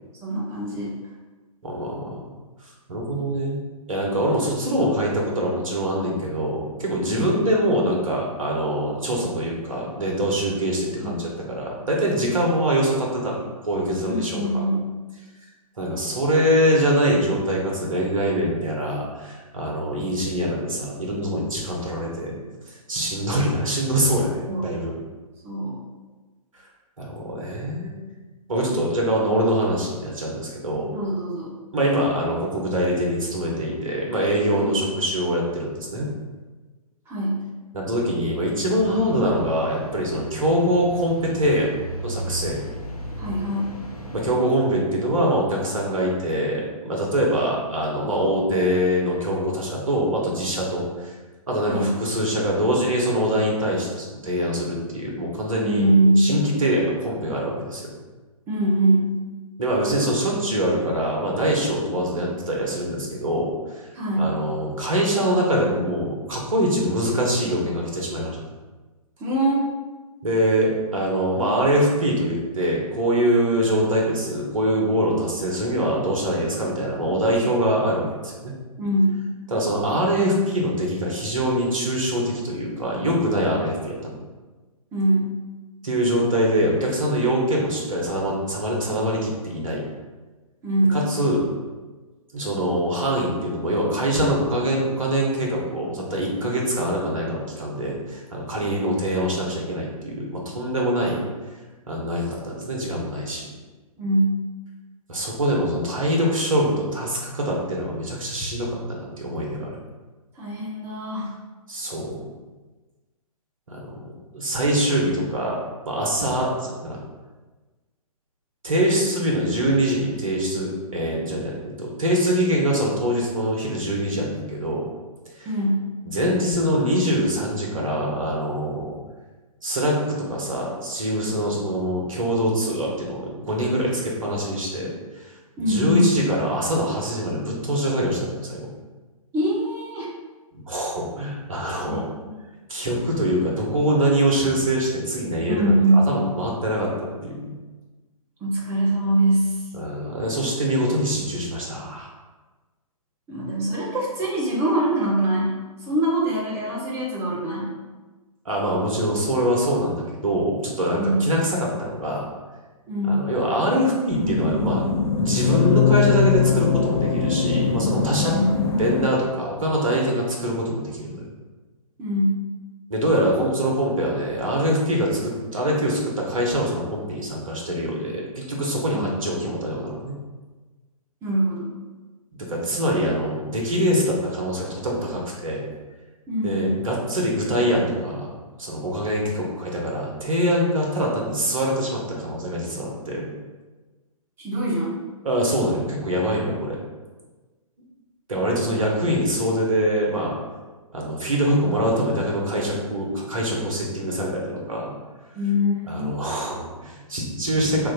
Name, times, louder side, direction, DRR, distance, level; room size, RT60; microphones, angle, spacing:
voice 1, 0.2-0.9 7.1-7.3 11.0-11.2 14.0-14.9 24.5-24.8 25.4-25.8 30.9-31.5 34.5-34.7 37.1-37.4 43.2-43.7 51.7-52.0 55.6-56.3 58.5-59.1 63.9-64.3 69.2-69.7 78.8-79.2 84.9-85.3 90.6-91.0 104.0-104.4 110.4-111.3 125.5-125.9 135.6-136.1 139.3-140.1 141.8-142.3 145.5-146.3 148.4-149.5 153.3-155.5 155.9-157.7 161.0-161.3 162.9-163.3 168.3-168.5 172.0-172.4 178.9-179.1 181.2-181.7 186.3-186.7 194.4-194.9 205.4-206.1, right 1 dB, 10° right, -5 dB, 0.7 m, -22 dB
voice 2, 1.6-2.3 2.9-3.6 3.9-14.6 15.8-22.4 22.7-25.0 27.0-27.9 28.5-30.9 31.7-36.1 37.7-41.7 42.0-42.6 44.1-51.1 51.5-55.9 56.2-57.9 59.6-63.5 63.7-63.9 64.2-68.4 70.2-78.5 79.5-84.2 85.8-89.8 90.9-91.4 92.3-101.2 101.9-103.5 105.1-109.7 111.7-112.3 113.7-115.6 115.8-117.0 118.6-124.9 125.3-125.5 126.1-128.9 129.6-135.3 135.6-138.7 140.7-142.0 142.7-147.5 149.7-152.1 158.4-162.2 163.1-164.9 165.2-168.3 168.8-171.2 172.9-180.2 182.3-185.7 186.4-188.3 188.6-193.3 195.2-196.8 198.3-200.3 200.9-204.9 205.9-207.9, equal, 65° right, -2 dB, 1.1 m, -24 dB
sound 1, 38.7-44.3, equal, 80° left, 0.7 m, -35 dB
Eerie Ambience, 164.1-169.1, left 6 dB, 45° left, 0.5 m, -21 dB
3.2 x 2.8 x 4.0 m, 1.3 s
figure-of-eight pair, 125°, 19 cm